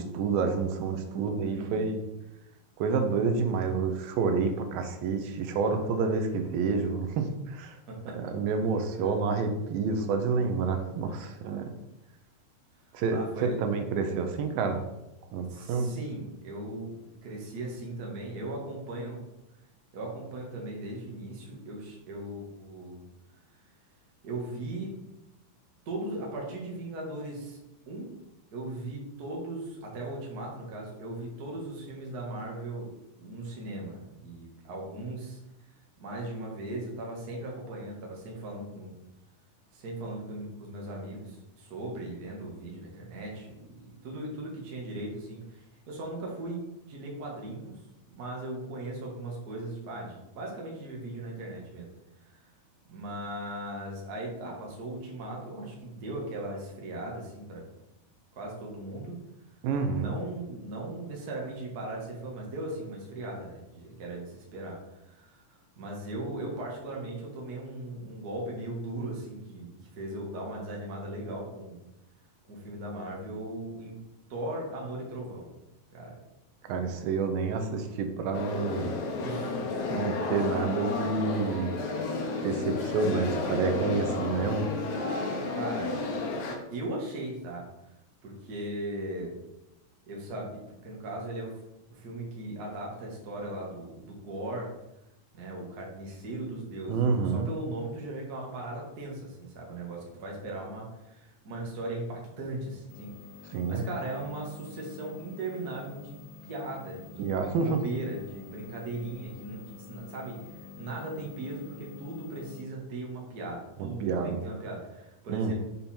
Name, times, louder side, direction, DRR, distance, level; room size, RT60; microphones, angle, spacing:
voice 1, 0.0-2.0 2.8-7.8 8.1-11.7 12.9-14.8 15.3-15.9 59.6-60.1 76.7-78.9 79.9-81.7 82.4-84.7 96.9-97.5 103.5-103.8 107.2-107.8 113.8-114.4 115.3-115.5, right 5 dB, 85° right, 6 dB, 2.6 m, -29 dB
voice 2, 1.5-1.9 7.9-8.4 9.0-9.1 13.1-13.6 15.5-16.9 17.2-19.2 19.9-23.0 24.2-25.0 25.8-27.6 27.9-28.1 28.5-35.4 36.0-38.9 39.7-46.6 46.9-47.8 48.1-51.9 52.2-52.5 52.9-57.6 58.3-59.2 60.0-65.4 65.8-71.8 72.5-74.0 74.3-75.5 75.9-76.1 79.2-79.7 85.5-86.3 86.7-87.9 88.2-89.3 90.1-91.5 91.9-94.7 95.3-103.1 103.7-106.2 106.4-107.3 107.6-115.5, right 1 dB, 40° right, -2 dB, 1.5 m, -38 dB
sound 1, 78.3-86.6, left 3 dB, 65° left, 2.3 m, -32 dB
sound 2, 102.9-112.6, left 5 dB, 80° left, 2.9 m, -48 dB
6.8 x 5.4 x 4.4 m, 0.92 s
omnidirectional pair, 4.0 m